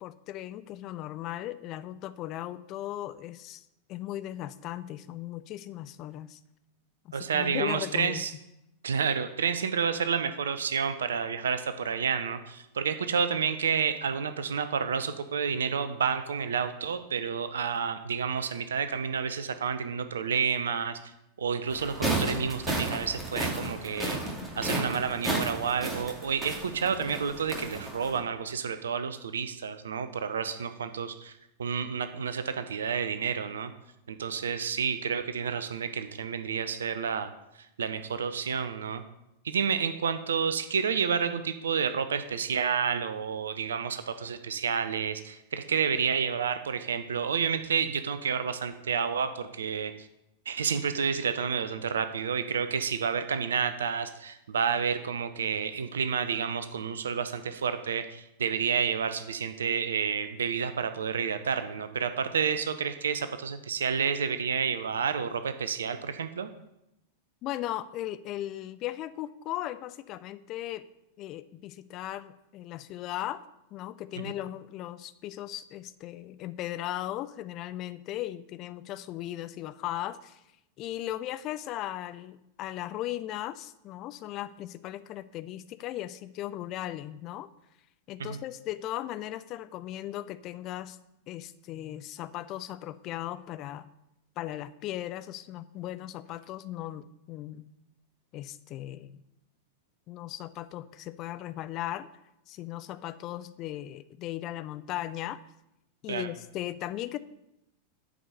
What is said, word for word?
por tren, que es lo normal. La ruta por auto es, es muy desgastante y son muchísimas horas. O Así que sea, no te la digamos, tren, recomiendo. s- claro, tren siempre va a ser la mejor opción para viajar hasta por allá, ¿no? Porque he escuchado también que algunas personas para ahorrarse un poco de dinero van con el auto, pero a, digamos, a mitad de camino a veces acaban teniendo problemas, o incluso los conductores mismos también a veces pueden como que hacer una mala maniobra o algo. O he escuchado también, Roberto, de que les roban algo así, sobre todo a los turistas, ¿no? Por ahorrarse unos cuantos, un- una, una cierta cantidad de dinero, ¿no? Entonces, sí, creo que tienes razón de que el tren vendría a ser la, la mejor opción, ¿no? Y dime, en cuanto si quiero llevar algún tipo de ropa especial o, digamos, zapatos especiales, ¿crees que debería llevar, por ejemplo, obviamente yo tengo que llevar bastante agua porque siempre estoy deshidratándome bastante rápido y creo que si va a haber caminatas, va a haber como que un clima, digamos, con un sol bastante fuerte, debería llevar suficiente eh, bebidas para poder rehidratarme, ¿no? Pero aparte de eso, ¿crees que zapatos especiales debería llevar o ropa especial, por ejemplo? Bueno, el, el viaje a Cusco es básicamente eh, visitar eh, la ciudad, ¿no? Que tiene Ujú. los, los pisos este, empedrados generalmente y tiene muchas subidas y bajadas. Y los viajes al- a las ruinas, ¿no? Son las principales características y a sitios rurales, ¿no? Ujú. Entonces, de todas maneras, te recomiendo que tengas este, zapatos apropiados para para las piedras, es unos buenos zapatos, no, mm, este, no zapatos que se puedan resbalar, sino zapatos de, de ir a la montaña. Y Claro. este, también que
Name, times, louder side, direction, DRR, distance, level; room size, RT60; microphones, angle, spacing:
voice 1, 0.0-6.4 7.0-8.3 67.4-70.9 71.2-73.4 73.7-80.4 80.8-87.5 88.1-91.0 91.3-93.9 94.4-97.7 98.3-99.2 100.1-102.1 102.5-105.4 106.0-107.2, left 13 dB, 35° left, 13 dB, 0.5 m, -37 dB
voice 2, 7.1-8.3 8.8-21.1 21.4-24.2 24.6-31.3 31.6-33.7 34.1-37.3 37.8-39.0 39.4-50.1 50.5-66.5 74.2-74.3 88.2-88.4 106.1-106.3, right 6 dB, 65° right, 10 dB, 0.6 m, -30 dB
sound 1, 21.7-28.2, right 2 dB, 10° right, 2.1 m, -33 dB
8.7 x 4.9 x 6.7 m, 0.87 s
figure-of-eight pair, 90°, 0 cm